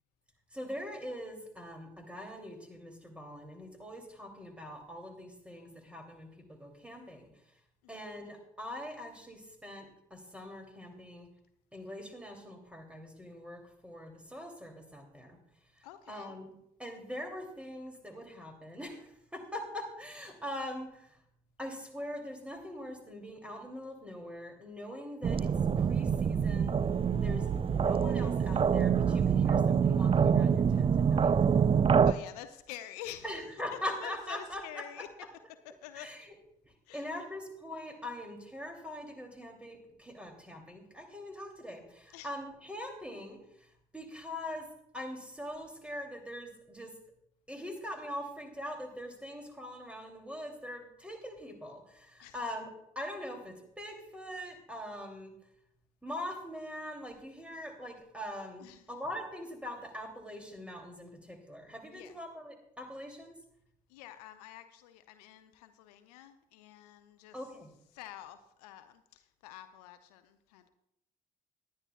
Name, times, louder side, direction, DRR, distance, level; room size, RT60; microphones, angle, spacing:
voice 1, 0.5-7.3 7.9-11.3 11.7-15.4 16.1-16.5 16.8-21.1 21.6-25.5 25.8-26.8 27.2-31.3 33.2-35.1 35.9-36.3 36.9-43.4 43.9-44.7 44.9-46.9 47.5-52.7 52.9-55.3 56.0-63.4 67.3-67.7, left 1 dB, 5° right, 3 dB, 2.8 m, -42 dB
voice 2, 15.8-16.3 29.1-29.3 32.0-33.2 33.7-35.1 35.8-36.1 36.9-37.1 42.1-42.3 52.2-52.3 58.6-58.8 61.9-62.2 63.9-67.4 67.9-70.7, left 12 dB, 75° left, 11 dB, 0.6 m, -48 dB
sound 1, 25.2-32.1, right 7 dB, 25° right, 0.4 m, -26 dB
19.5 x 10.0 x 2.3 m, 0.77 s
figure-of-eight pair, 40°, 20 cm